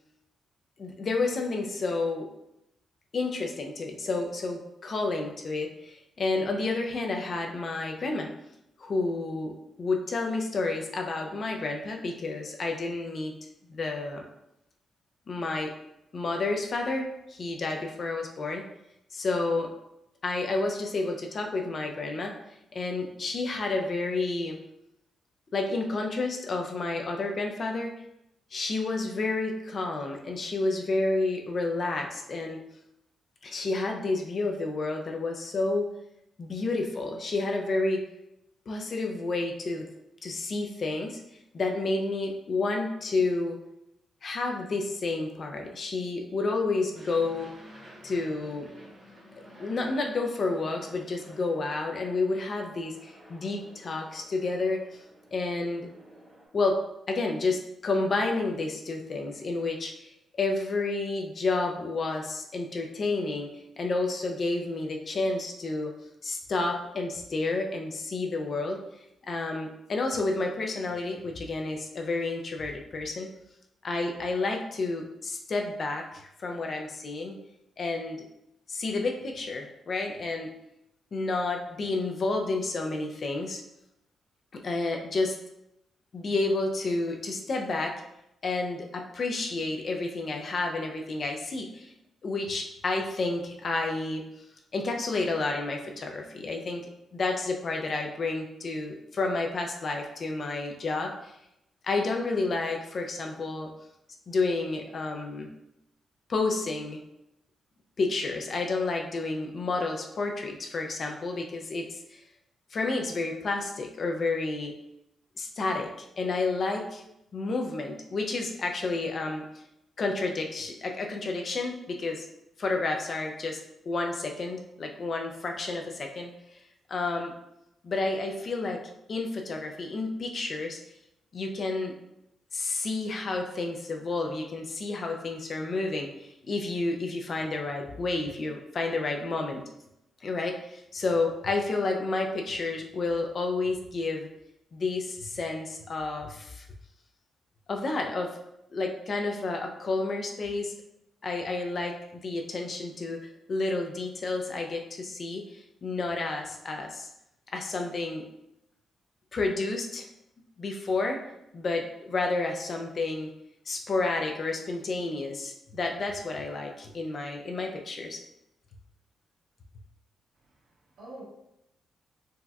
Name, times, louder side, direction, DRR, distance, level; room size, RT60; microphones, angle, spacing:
voice 1, 0.8-2.3 3.1-8.3 8.8-9.5 9.8-13.3 13.7-14.2 15.3-15.7 16.1-18.6 19.1-19.7 20.2-22.3 22.7-24.6 25.5-27.9 28.5-32.6 33.4-35.9 36.4-38.0 38.7-39.9 40.2-41.2 41.5-43.6 44.2-47.5 48.0-48.7 49.6-55.0 55.3-55.9 56.5-56.8 57.1-63.5 63.8-65.9 66.2-68.8 69.3-73.3 73.8-77.4 77.8-78.2 78.7-80.5 81.1-83.6 84.5-85.4 86.1-87.9 88.4-91.9 92.2-94.2 94.7-101.3 101.8-103.7 104.3-105.5 106.3-107.0 108.0-112.2 112.7-114.7 115.4-115.9 116.2-117.0 117.3-119.5 120.0-122.3 122.6-123.6 123.8-126.6 126.9-127.3 127.8-128.8 129.1-130.8 131.3-131.9 132.5-139.6 140.2-144.3 144.7-146.7 147.7-148.3 148.7-150.7 151.2-153.2 153.5-157.1 157.5-158.2 159.3-160.1 160.6-161.2 161.5-163.3 163.7-168.2, left 3 dB, 35° left, 2 dB, 0.3 m, -30 dB
Aircraft, 46.9-56.5, equal, 30° right, 1.0 m, -52 dB
voice 2, 170.3-171.2, right 2 dB, 65° right, -6 dB, 1.2 m, -47 dB
4.0 x 2.2 x 2.2 m, 0.84 s
wide cardioid pair, 170°, 0 cm